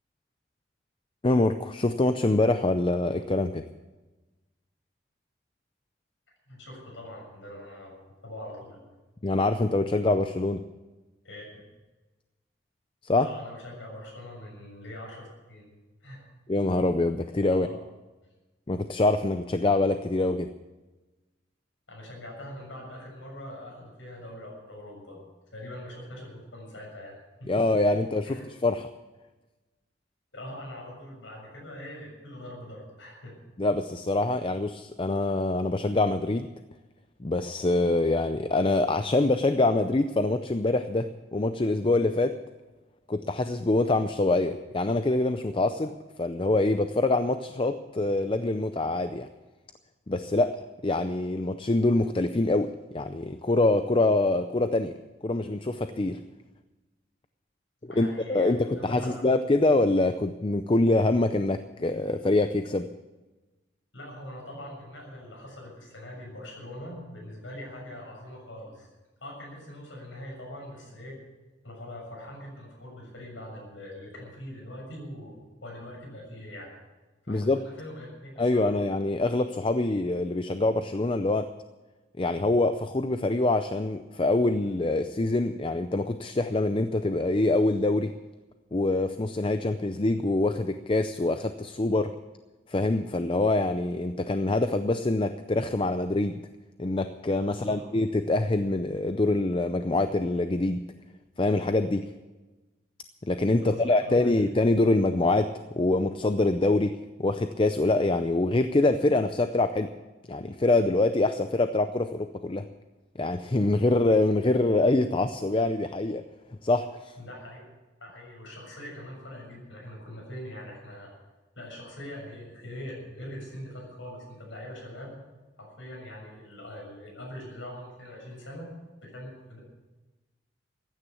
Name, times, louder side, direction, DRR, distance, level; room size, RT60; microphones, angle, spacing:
voice 1, 1.2-3.7 9.2-10.6 13.0-13.3 16.5-17.7 18.7-20.5 27.5-28.9 33.6-36.5 37.2-42.4 43.1-49.3 50.1-55.0 55.2-56.2 57.8-62.9 77.3-77.6 78.4-81.5 82.2-88.1 88.7-92.1 92.7-96.5 96.8-100.8 101.4-102.0 103.2-109.9 110.3-112.7 113.2-116.2 116.6-117.2, left 2 dB, 25° left, 10 dB, 0.5 m, -25 dB
voice 2, 6.5-7.9 8.2-8.8 11.2-11.6 13.2-15.7 16.0-16.3 17.5-17.7 21.9-25.2 25.5-27.5 28.2-28.5 30.3-33.3 57.9-59.3 63.9-68.9 69.2-71.2 71.6-76.7 77.3-78.7 97.5-97.8 103.6-104.1 117.2-117.7 118.0-121.1 121.6-125.2 125.6-128.7 129.0-129.6, left 1 dB, 75° left, -1 dB, 6.9 m, -42 dB
15.0 x 9.9 x 8.4 m, 1.2 s
head